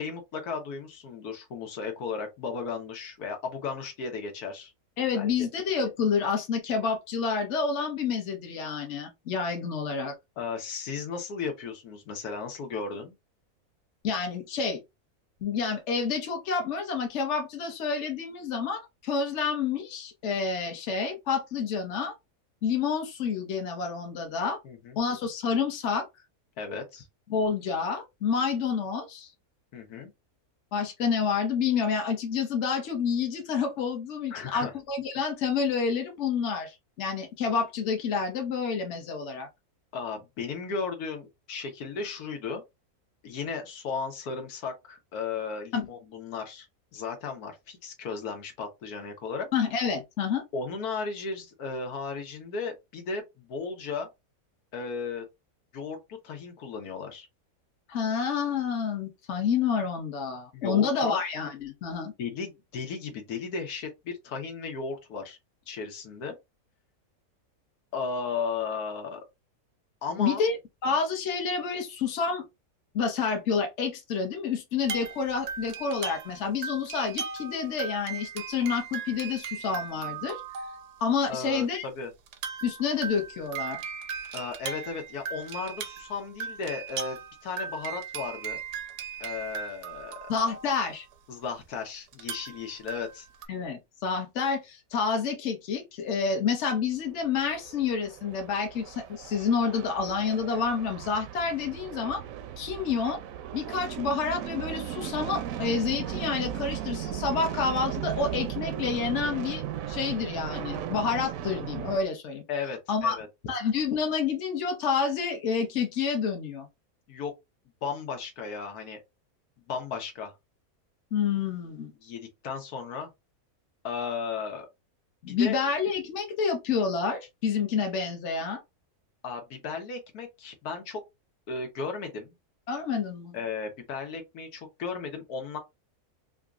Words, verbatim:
Şeyi mutlaka duymuşsundur humusa ek olarak baba ganoush veya abu ganoush diye de geçer Evet belki. bizde de yapılır. Aslında kebapçılarda olan bir mezedir yani yaygın olarak. Ee, siz nasıl yapıyorsunuz mesela? Nasıl gördün? Yani şey yani evde çok yapmıyoruz ama kebapçıda söylediğimiz zaman közlenmiş e, şey patlıcana limon suyu gene var onda da. Hı hı. Ondan sonra sarımsak Evet. bolca, maydanoz, Hı hı. başka ne vardı bilmiyorum. Yani açıkçası daha çok yiyici taraf olduğum için aklıma gelen temel öğeleri bunlar. Yani kebapçıdakiler de böyle meze olarak. Aa, benim gördüğüm şekilde şuydu. Yine soğan, sarımsak, e, Ha, limon bunlar zaten var. Fix közlenmiş patlıcan ek olarak. ha, evet. Hı hı. Onun harici, e, haricinde bir de bolca e, yoğurtlu tahin kullanıyorlar. Ha, tahin var onda. Onda da Yoğurt var yani. Hı hı. deli deli gibi deli dehşet bir tahin ve yoğurt var içerisinde. Aa, Bir ama de bazı şeylere böyle susam da serpiyorlar ekstra değil mi? Üstüne dekora, dekor olarak mesela biz onu sadece pidede yani işte tırnaklı pidede susam vardır. Ama e, şeyde tabii üstüne de döküyorlar. e, evet evet ya onlarda susam değil de e, bir tane baharat vardı. E, Zahter. Zahter. Yeşil yeşil evet. Evet, zahter, taze kekik. Ee, mesela bizi de Mersin yöresinde belki sizin orada da Alanya'da da var mı bilmiyorum. Zahter dediğin zaman kimyon, birkaç baharat ve böyle susamı e, zeytinyağıyla karıştırırsın. Sabah kahvaltıda o ekmekle yenen bir şeydir yani. Baharattır diyeyim, öyle söyleyeyim. Evet Ama evet. Lübnan'a gidince o taze e, kekiğe dönüyor. Yok bambaşka ya hani bambaşka. Hmm. Yedikten sonra aa, bir de Biberli ekmek de yapıyorlar bizimkine benzeyen. aa, biberli ekmek ben çok e, görmedim. Görmedin mi? E, biberli ekmeği çok görmedim. Onunla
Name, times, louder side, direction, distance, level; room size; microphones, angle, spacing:
voice 1, 0.0-4.7 5.1-5.5 10.4-13.1 24.6-25.0 26.6-27.1 29.7-30.1 34.3-34.7 39.9-42.6 43.2-46.7 46.9-49.5 50.5-54.1 54.7-55.2 55.7-57.3 60.5-61.3 62.2-65.4 65.7-66.4 67.9-69.2 70.0-70.4 81.3-82.1 84.3-88.6 89.2-90.3 91.3-93.3 112.5-113.3 117.1-117.3 117.8-119.0 119.7-120.3 122.0-123.1 123.8-124.7 125.3-125.6 129.2-131.0 131.5-132.3 133.3-135.6, left 5 dB, 90° left, 1.4 m, -35 dB
voice 2, 5.0-10.1 14.0-14.8 15.4-22.1 22.6-24.6 25.0-26.1 27.3-29.3 30.7-39.5 45.7-45.9 49.5-50.4 57.9-62.1 70.2-72.4 72.9-80.4 81.0-81.9 82.6-83.8 90.3-91.0 93.5-102.2 102.6-103.2 103.5-109.6 109.9-112.4 112.9-113.2 113.5-116.7 121.1-121.9 125.2-128.6 132.7-133.4, left 5 dB, 55° left, 1.2 m, -29 dB
sound 1, 74.8-81.1 81.6-81.7 82.3-91.4 92.1-93.5, right 6 dB, 90° right, 1.2 m, -38 dB
sound 2, 97.2-112.0, right 11 dB, 70° right, 0.9 m, -36 dB
4.9 x 2.3 x 2.4 m
omnidirectional pair, 1.6 m